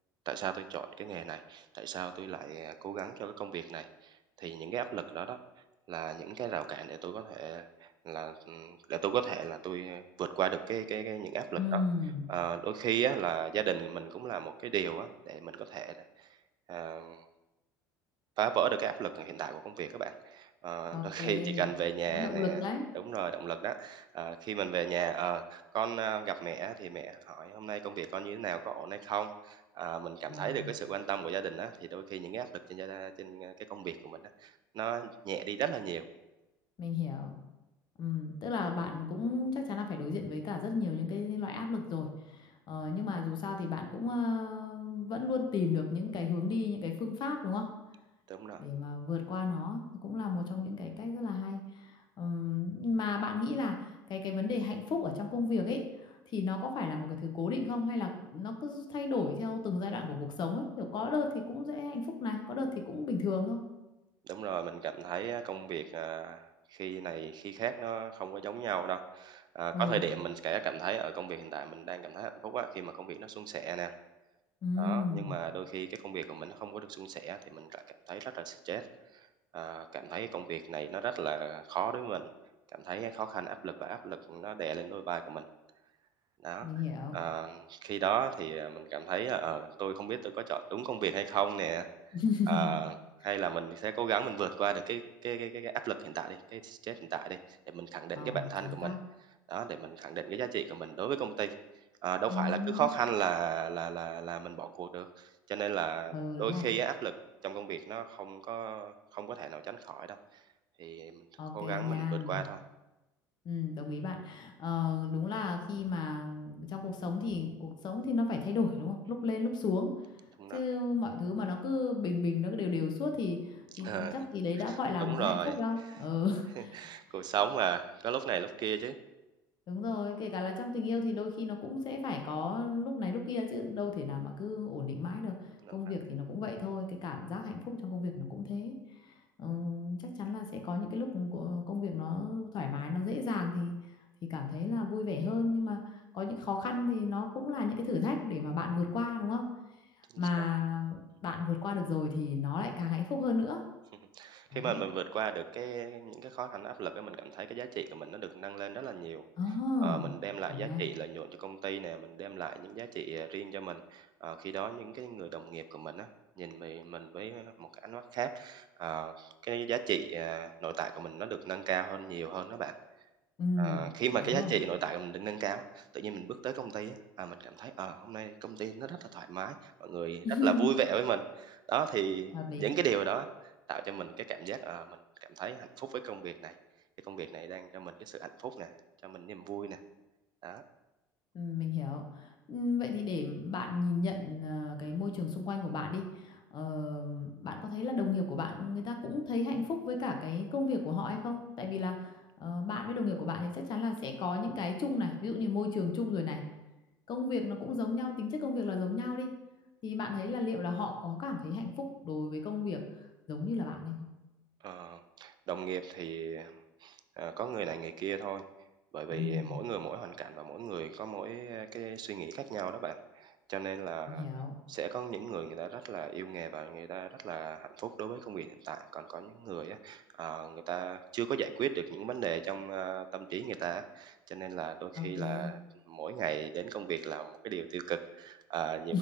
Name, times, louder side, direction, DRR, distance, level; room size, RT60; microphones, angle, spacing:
voice 1, 0.3-5.4 5.9-11.8 12.3-16.3 16.7-17.2 18.4-22.6 22.9-36.0 48.3-48.6 64.3-73.9 74.8-78.8 79.1-79.3 79.5-82.3 82.7-85.5 86.4-86.7 87.1-92.2 92.5-92.9 93.2-97.4 97.7-99.0 99.5-101.5 102.0-107.1 107.4-110.4 110.8-111.3 111.5-112.6 120.4-120.6 123.8-124.2 124.6-125.6 126.7-129.0 135.6-135.8 150.4-150.5 154.1-159.2 159.8-166.1 166.4-172.7 173.6-186.5 187.1-188.7 189.0-189.8 190.4-190.6 214.6-218.5 218.9-224.3 224.7-235.6 235.9-239.0, right 9 dB, 45° right, 12 dB, 0.5 m, -36 dB
voice 2, 11.6-12.3 20.9-21.7 22.1-22.8 30.3-30.7 36.8-37.3 38.0-47.7 48.6-51.9 52.2-63.6 69.7-70.1 74.6-75.4 86.6-87.2 92.1-92.8 98.2-99.0 102.3-102.9 106.1-106.6 111.4-112.4 113.4-119.9 120.5-126.8 129.7-138.7 139.0-143.7 144.3-149.4 150.2-153.6 154.5-154.8 159.4-160.1 160.5-160.8 173.4-173.8 174.2-174.5 180.2-180.7 182.3-182.6 191.3-206.4 207.1-209.3 209.8-212.8 213.3-214.1 219.1-219.6 224.1-224.5 235.0-235.5 238.9-239.0, left 4 dB, 45° left, 5 dB, 1.0 m, -34 dB
6.3 x 3.9 x 3.8 m, 1.0 s
hypercardioid pair, 65°, 10 cm